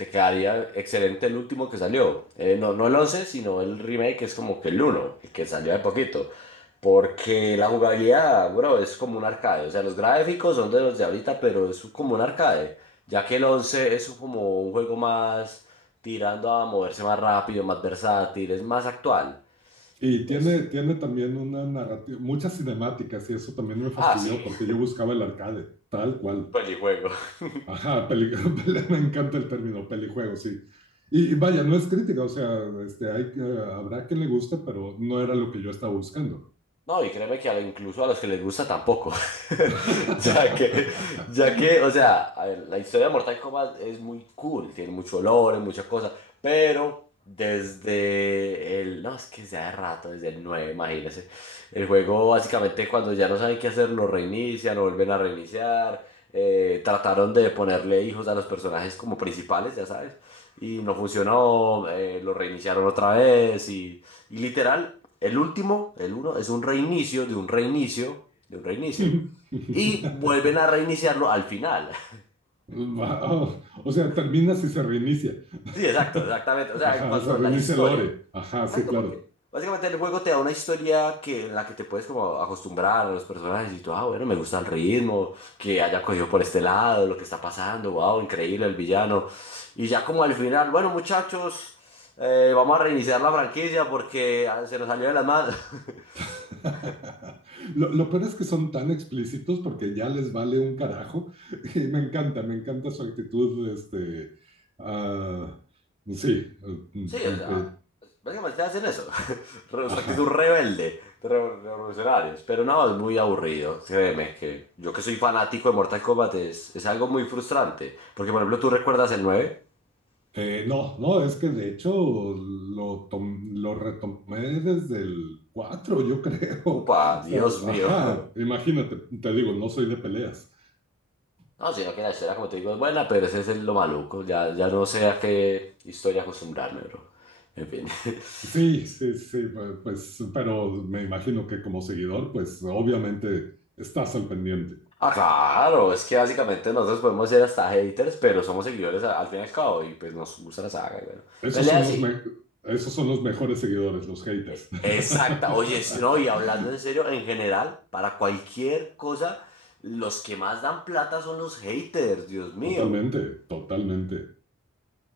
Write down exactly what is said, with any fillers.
te quedaría excelente el último que salió. Eh, no, no el once, sino el remake, es como que el uno, el que salió hace poquito. Porque la jugabilidad, bro, es como un arcade. O sea, los gráficos son de los de ahorita, pero es como un arcade. Ya que el once es como un juego más tirando a moverse más rápido, más versátil, es más actual. Y tiene, tiene también una narrativa, muchas cinemáticas, y eso también me fastidió, ah, sí. Porque yo buscaba el arcade, tal cual. Pelijuego. Ajá, peli, me encanta el término, pelijuego, sí. Y, y vaya, no es crítica, o sea, este, hay, uh, habrá quien le guste, pero no era lo que yo estaba buscando. No, y créeme que a, incluso a los que les gusta tampoco. ya, que, ya que, o sea, a ver, la historia de Mortal Kombat es muy cool, tiene mucho lore, muchas cosas, pero desde el, no, es que sea de rato, desde el nueve, imagínense, el juego básicamente cuando ya no saben qué hacer lo reinician, lo vuelven a reiniciar, eh, trataron de ponerle hijos a los personajes como principales, ya sabes, y no funcionó, eh, lo reiniciaron otra vez, y, y literal, el último, el uno, es un reinicio de un reinicio, de un reinicio, y vuelven a reiniciarlo al final. Wow. O sea, termina si se reinicia. Sí, exacto, exactamente. O sea, ajá, se reinicia el lore. Ajá, sí, claro. Básicamente el juego te da una historia que, en la que te puedes como acostumbrar a los personajes y tú, ah, bueno, me gusta el ritmo, que haya cogido por este lado, lo que está pasando, wow, increíble el villano. Y ya como al final, bueno, muchachos, eh, vamos a reiniciar la franquicia porque se nos salió de las manos. Lo, lo peor es que son tan explícitos porque ya les vale un carajo. Y me encanta, me encanta su actitud, este, uh, sí. Sí, o sea, básicamente hacen eso, su actitud rebelde, revolucionarios, pero no, es muy aburrido, créeme, que yo que soy fanático de Mortal Kombat es, es algo muy frustrante, porque por ejemplo, ¿tú recuerdas el nueve? Eh, no, no, es que de hecho lo, tom, lo retomé desde el cuatro, yo creo. Upa, Dios mío. Ajá, imagínate, te digo, no soy de peleas. No, sino que la historia, como te digo, es buena, pero ese es lo maluco. Ya, ya no sé a qué historia acostumbrarme, bro. En fin. Sí, sí, sí, pues, pero me imagino que como seguidor, pues obviamente estás al pendiente. Ah, claro, es que básicamente nosotros podemos ser hasta haters, pero somos seguidores al fin y al cabo, y pues nos gusta la saga. Bueno. Esos, son los me esos son los mejores seguidores, los haters. Exacto, oye, no, y hablando en serio, en general, para cualquier cosa, los que más dan plata son los haters, Dios mío. Totalmente, totalmente.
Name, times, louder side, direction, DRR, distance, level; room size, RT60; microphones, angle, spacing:
voice 1, 0.0-15.6 16.0-19.3 20.3-20.4 24.0-24.6 26.5-27.6 36.9-46.9 47.4-56.0 56.3-64.9 65.2-68.1 68.5-69.1 69.7-72.2 75.8-78.0 78.7-78.8 79.5-96.4 107.1-107.6 108.3-119.5 126.7-128.1 131.6-138.6 145.0-152.0 154.8-162.9, left 2 dB, 30° left, 4 dB, 1.1 m, -24 dB
voice 2, 20.0-25.6 25.9-26.5 27.7-30.9 31.1-36.4 39.7-41.7 68.9-70.1 70.7-70.8 72.7-76.3 76.8-79.2 96.1-104.3 104.8-105.6 106.1-107.7 109.8-110.2 120.3-130.4 138.4-143.4 143.8-144.8 151.4-152.2 152.6-156.7 162.6-164.2, right 1 dB, 30° right, -2 dB, 1.7 m, -27 dB
21.0 x 7.4 x 3.5 m, 0.34 s
head